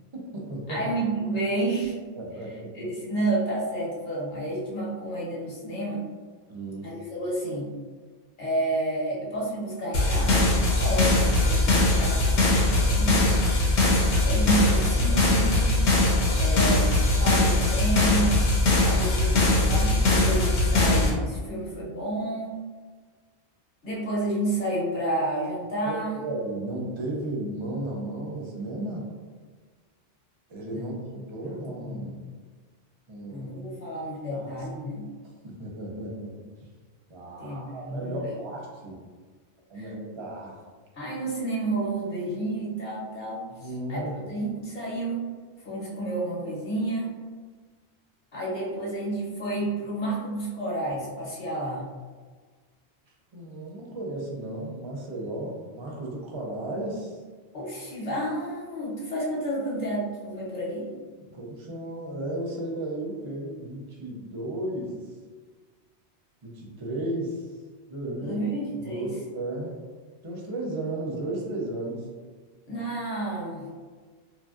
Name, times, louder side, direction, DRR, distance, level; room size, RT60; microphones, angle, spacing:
voice 1, 0.1-0.9 2.1-2.9 6.5-6.9 25.8-29.1 30.5-32.2 33.1-33.5 34.3-34.7 35.4-36.3 37.1-39.0 39.7-40.5 43.5-44.1 53.3-57.2 61.2-64.9 66.4-67.5 67.9-68.4 68.7-69.8 70.2-72.1, right 1 dB, 40° right, -2 dB, 0.5 m, -34 dB
voice 2, 0.7-2.1 2.7-6.1 6.8-7.7 8.4-10.5 10.8-13.3 14.2-15.8 16.4-18.4 18.8-22.6 23.8-26.2 30.7-31.0 31.4-32.1 33.3-35.1 37.4-38.4 39.7-39.8 41.0-45.2 45.6-47.1 48.3-51.8 57.5-60.9 68.2-69.1 72.7-73.6, right 1 dB, 50° left, -6 dB, 1.0 m, -30 dB
sound 1, 9.9-21.1, left 2 dB, 80° left, 1.0 m, -21 dB
2.9 x 2.6 x 2.4 m, 1.5 s
omnidirectional pair, 1.1 m